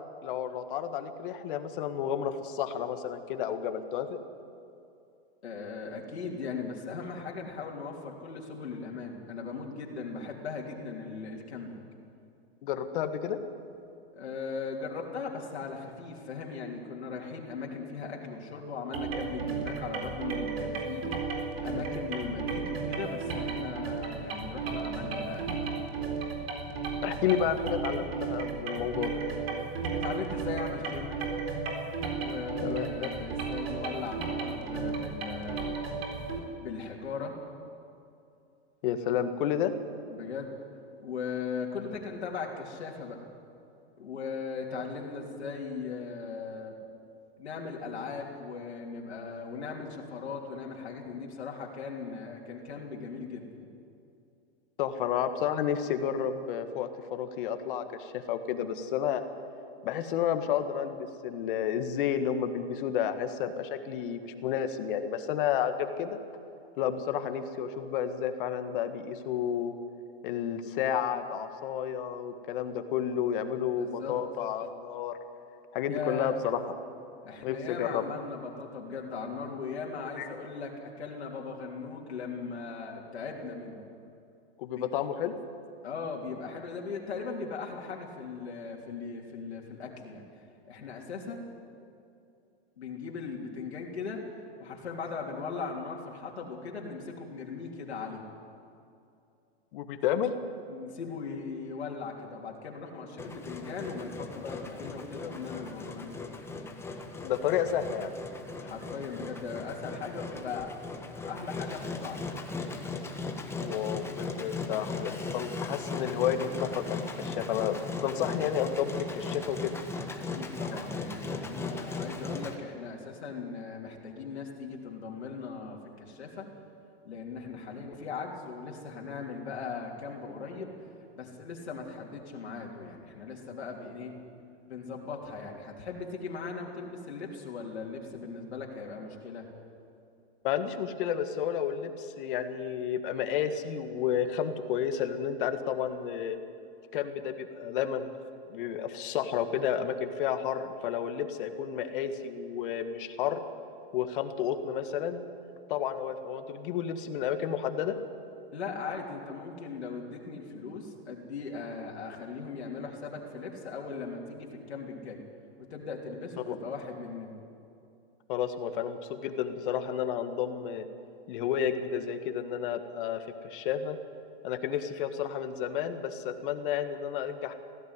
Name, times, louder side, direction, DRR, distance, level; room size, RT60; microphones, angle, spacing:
voice 1, 0.2-4.2 12.6-13.4 27.0-29.2 32.6-33.1 38.8-39.7 54.8-59.2 59.8-66.2 66.8-69.7 70.2-75.1 75.7-76.6 77.4-78.0 80.2-80.3 84.6-85.3 99.7-100.3 107.2-108.1 113.6-117.7 118.0-119.8 140.4-146.4 146.9-148.1 148.5-153.4 153.9-155.2 155.7-158.0 166.5-166.6 168.3-170.9 171.3-174.0 174.4-177.5, left 9 dB, 55° left, 9 dB, 1.8 m, -31 dB
voice 2, 5.4-11.8 14.1-21.1 21.6-25.7 29.9-31.2 32.2-36.0 36.6-37.4 40.1-40.5 41.0-43.3 44.0-46.8 47.4-53.4 73.8-74.2 75.9-76.3 77.2-83.8 84.8-85.1 85.8-90.2 90.7-91.4 92.8-94.2 94.6-98.2 100.7-106.2 108.6-110.7 111.1-112.2 120.2-126.5 127.1-130.7 131.2-134.2 134.7-139.5 158.5-165.2 165.6-167.3, left 5 dB, 90° left, -2 dB, 3.4 m, -39 dB
sound 1, 18.9-36.4, right 4 dB, 70° right, 4.2 m, -34 dB
Engine, 103.2-122.5, left 3 dB, 10° left, 1.4 m, -38 dB
19.5 x 15.5 x 9.8 m, 2.6 s
hypercardioid pair, 140°, 32 cm